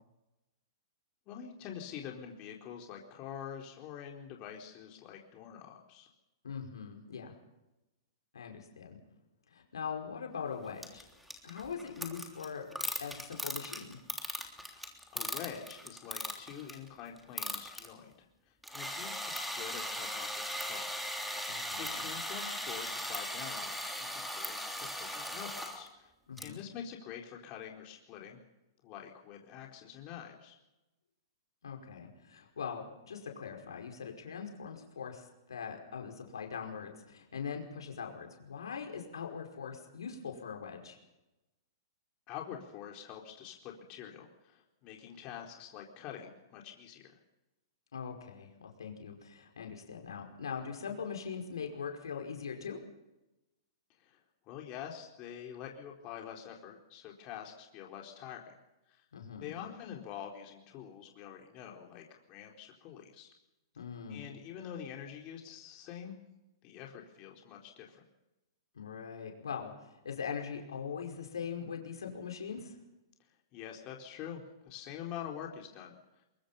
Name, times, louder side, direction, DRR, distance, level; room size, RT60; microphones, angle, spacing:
voice 1, 1.3-6.1 15.1-18.2 18.7-20.9 21.8-26.1 26.4-28.4 28.8-30.6 42.3-47.2 54.0-54.2 54.5-58.5 58.9-59.0 59.4-63.3 64.1-66.2 66.6-68.0 73.5-76.0, left 9 dB, 35° left, 1 dB, 4.2 m, -46 dB
voice 2, 6.4-7.3 8.3-9.0 9.5-11.0 11.4-12.7 13.0-14.0 21.5-22.0 26.3-26.6 31.6-41.0 47.9-52.8 59.1-59.5 63.8-64.2 68.7-72.8, left 6 dB, 90° left, 2 dB, 5.2 m, -41 dB
sound 1, 10.8-16.9 17.2-17.9 18.6-25.9 26.4-26.5, equal, ahead, 3.2 m, -38 dB
22.5 x 22.5 x 5.7 m, 0.98 s
hypercardioid pair, 135°, 2 cm